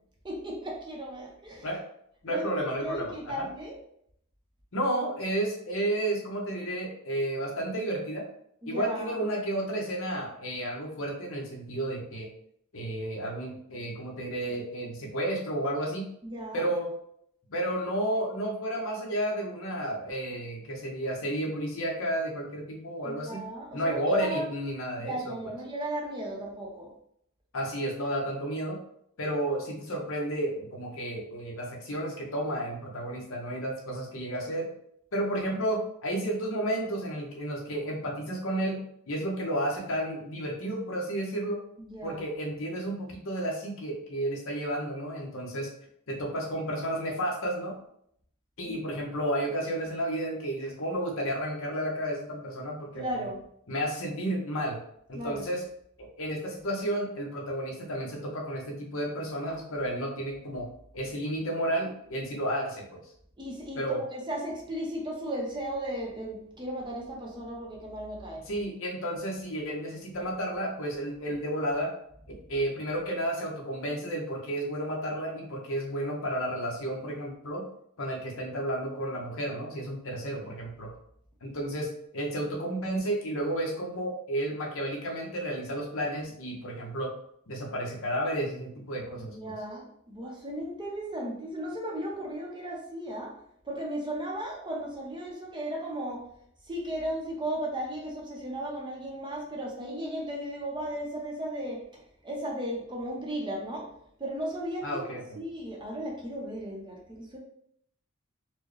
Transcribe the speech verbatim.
La quiero ver. No hay, no hay ¿No problema, no hay problema. Ajá. No, es es, ¿cómo te diré? Eh, bastante divertida. Igual tiene Ya. una que otra escena, eh, algo fuerte en el sentido de que, eh, algún, eh, ¿cómo te diré? El secuestro o algo así, Ya. pero pero no no fuera más allá de una, eh, ¿qué sería? Serie policíaca de cualquier tipo o algo así. Ya, o No sea, hay no llega gore a ni dar ni nada de ya, ya, eso, ya, no pues. llega a dar miedo tampoco. Así es, no da tanto miedo, pero sí te sorprende como que, eh, las acciones que toma el protagonista, ¿no? Y las cosas que llega a hacer. Pero, por ejemplo, hay ciertos momentos en el que en los que empatizas con él, y es lo que lo hace tan divertido, por así decirlo, Ya. porque entiendes un poquito de la psique que él está llevando, ¿no? Entonces, te topas con personas nefastas, ¿no? Y, por ejemplo, hay ocasiones en la vida en que dices: "¿Cómo me gustaría arrancarle la cabeza a esta persona porque me Claro. me hace sentir mal?". Claro. Entonces, en esta situación, el protagonista también se topa con este tipo de personas, pero él no tiene como ese límite moral, y él sí lo hace, pues. Y s y como Pero que se hace explícito su deseo de de: "Quiero matar a esta persona porque qué mal me cae". Sí, entonces, si él necesita matarla, pues él él de volada, eh, primero que nada se autoconvence del por qué es bueno matarla y por qué es bueno para la relación, por ejemplo, con el que está entablando con la mujer, ¿no? Si es un tercero, por ejemplo. Entonces, él se autoconvence y luego ves cómo él maquiavélicamente realiza los planes y, por ejemplo, desaparece cadáveres, ese tipo de cosas, pues. Ya. Buah, suena interesantísimo. No se me había ocurrido que era así, ¿ah? Porque me sonaba cuando salió eso que era como, sí, que era un psicópata, alguien que se obsesionaba con alguien más, pero hasta ahí llegué, entonces yo digo: "Va, debe ser de esas de esas de como un thriller, ¿no?". Pero no sabía que Ah, era okey, okey. así. Ahora la quiero ver, Edgar, tiene sue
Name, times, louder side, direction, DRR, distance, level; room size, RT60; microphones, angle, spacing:
voice 1, 0.2-1.7 2.3-3.7 8.6-9.2 16.2-16.7 23.0-24.4 25.0-26.9 41.8-42.2 48.9-49.0 52.9-53.4 55.1-55.5 63.4-63.8 64.1-68.5 89.2-93.3 93.6-96.2 96.7-101.8 102.2-103.9 104.2-107.4, right 1 dB, 20° right, -1 dB, 0.7 m, -35 dB
voice 2, 2.2-3.5 4.7-8.2 8.7-12.3 12.7-16.1 16.5-16.9 17.5-23.4 23.7-25.3 27.5-28.8 29.2-34.7 35.1-41.6 42.0-45.7 46.1-47.7 48.6-53.3 53.7-54.8 55.1-55.6 56.0-60.7 60.9-63.0 63.7-64.0 68.5-71.9 72.5-77.7 78.0-80.9 81.4-87.1 87.5-89.6 104.8-105.4, right 1 dB, 60° left, -1 dB, 0.9 m, -32 dB
4.4 x 2.2 x 3.1 m, 0.70 s
head